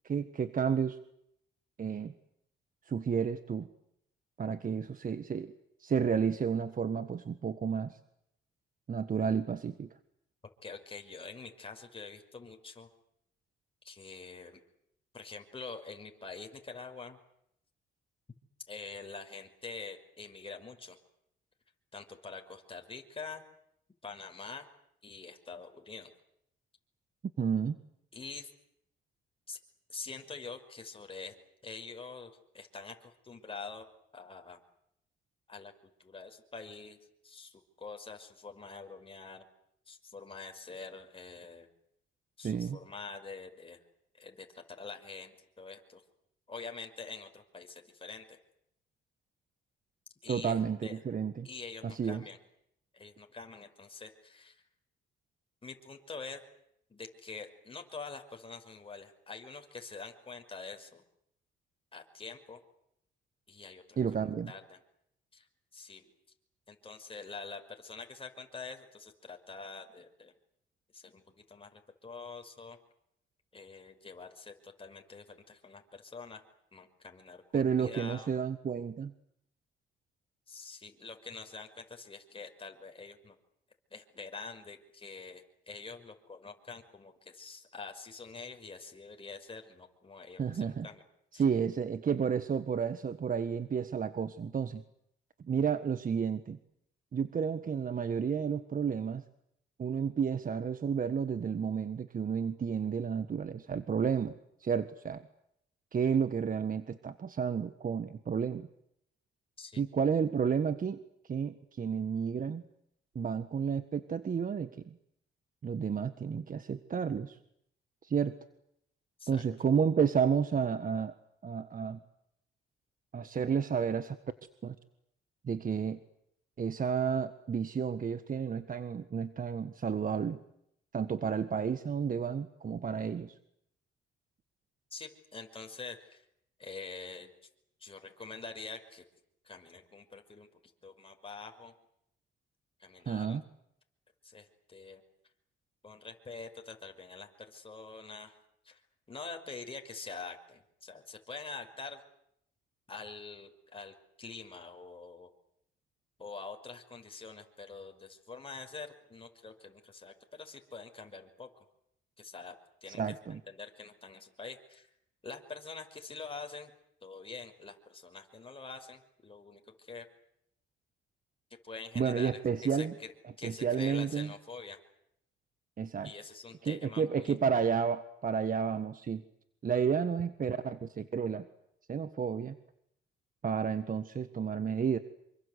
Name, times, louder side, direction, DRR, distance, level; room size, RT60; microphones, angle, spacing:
voice 1, 0.0-1.0 1.8-2.1 2.9-3.7 4.4-5.5 5.8-8.0 8.9-9.9 27.4-27.8 42.4-42.8 50.3-51.5 51.8-52.2 64.0-64.5 77.5-79.1 90.4-90.9 91.3-94.8 95.5-96.6 97.1-99.2 99.8-104.3 104.6-105.2 105.9-108.7 109.8-111.0 111.3-112.6 113.1-115.0 115.6-117.4 118.0-118.3 119.3-121.1 121.4-122.0 123.1-124.2 124.6-124.7 125.4-126.0 126.6-130.4 130.9-133.3 143.1-143.4 162.9-163.4 171.9-172.9 173.4-174.3 175.8-176.1 176.6-179.2 179.6-181.4 181.9-182.6 183.4-185.0, right 7 dB, 45° right, 12 dB, 1.5 m, -31 dB
voice 2, 10.6-12.9 13.8-14.6 15.1-17.2 18.7-21.0 21.9-23.4 24.0-24.7 25.0-26.1 28.1-28.5 29.5-29.6 29.9-31.3 31.6-33.9 34.1-34.6 35.5-35.7 36.0-39.4 39.9-41.7 42.4-43.8 44.2-46.0 46.5-48.4 50.2-51.0 51.4-52.4 52.9-54.6 55.6-56.4 56.9-61.0 61.9-62.6 63.5-64.0 64.5-64.8 65.3-65.5 65.7-66.1 66.7-70.3 70.9-71.2 71.5-72.8 73.5-76.4 76.7-78.3 80.5-83.4 83.9-91.0 91.3-91.4 109.6-109.8 119.2-119.4 134.9-136.2 136.6-137.3 137.8-139.0 139.4-140.5 140.8-141.7 142.8-143.4 144.2-145.0 145.8-148.4 148.6-148.8 149.1-152.0 152.9-155.3 156.2-161.7 162.2-162.5 162.8-163.0 163.3-164.9 165.2-166.7 167.0-170.1 171.6-172.4 172.7-173.1 173.4-174.8 176.0-177.6, left 4 dB, 25° left, 4 dB, 5.8 m, -46 dB
28.0 x 24.5 x 8.4 m, 0.75 s
cardioid pair, 90°, 20 cm